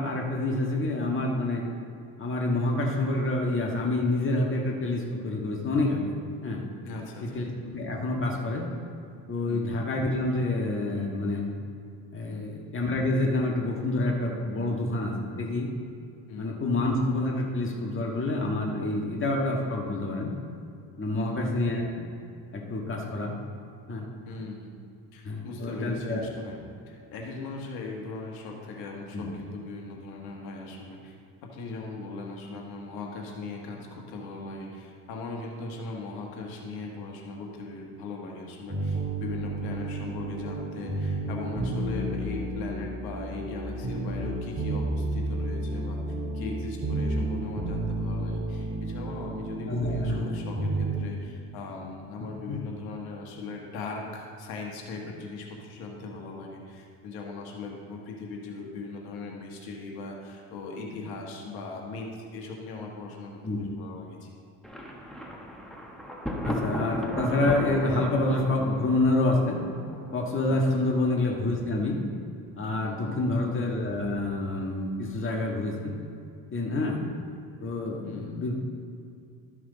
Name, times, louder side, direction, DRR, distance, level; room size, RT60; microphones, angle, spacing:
voice 1, 0.0-1.6 2.2-6.1 6.4-6.6 7.3-8.6 9.3-11.5 12.1-15.7 16.4-20.3 21.0-21.8 22.5-23.3 23.9-24.0 25.2-26.2 29.1-29.3 49.7-50.3 52.5-52.6 63.4-63.6 66.4-69.6 70.1-72.0 72.5-75.9 76.5-77.0 77.6-78.5, left 2 dB, 35° left, 0 dB, 1.6 m, -27 dB
voice 2, 6.8-7.4 9.5-9.7 12.3-12.5 16.3-16.6 21.1-21.5 24.2-24.7 25.1-26.6 26.9-31.2 31.4-46.0 46.3-64.3 70.5-70.6 72.6-73.2 78.0-78.4, left 3 dB, 80° left, 0 dB, 1.4 m, -39 dB
sound 1, 38.7-51.0, right 2 dB, 25° right, 1.6 m, -31 dB
Thunder, 64.6-70.5, equal, ahead, 1.3 m, -35 dB
13.0 x 6.2 x 4.0 m, 2.4 s
supercardioid pair, 95°, 37 cm